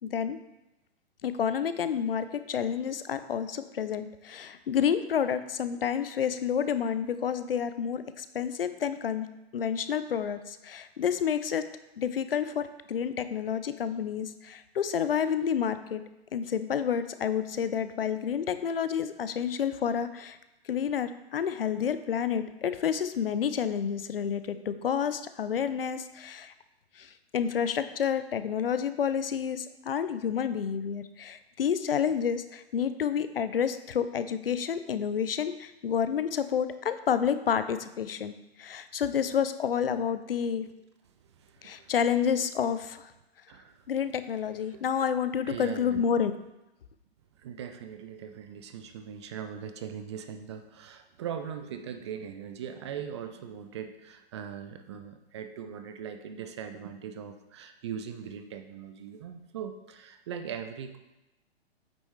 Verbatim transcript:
Then, economic and market challenges are also present. Green products sometimes face low demand because they are more expensive than conventional products. This makes it difficult for green technology companies to survive in the market. In simple words, I would say that while green technology is essential for a cleaner and healthier planet, it faces many challenges related to cost, awareness, infrastructure, technology policies, and human behavior. These challenges need to be addressed through education, innovation, government support, and public participation. So, this was all about the challenges of green technology. Now, I want you to Yeah, conclude more in. definitely, definitely. Since you mentioned about the challenges and the problems with the green energy, I also wanted uh, uh, add to on it like a disadvantage of using green technology. You know, so like every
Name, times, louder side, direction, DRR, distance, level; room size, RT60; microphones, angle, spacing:
voice 1, 0.0-0.4 1.2-9.3 9.5-11.6 12.0-16.0 16.3-20.4 20.7-26.5 27.0-38.3 38.6-40.7 41.6-43.1 43.9-46.3, left 8 dB, 60° left, 12 dB, 0.6 m, -29 dB
voice 2, 41.2-41.9 43.5-43.8 44.7-45.1 45.4-46.0 47.4-61.0, right 8 dB, 25° right, 7 dB, 0.5 m, -40 dB
8.6 x 6.1 x 3.2 m, 0.95 s
figure-of-eight pair, 120°, 32 cm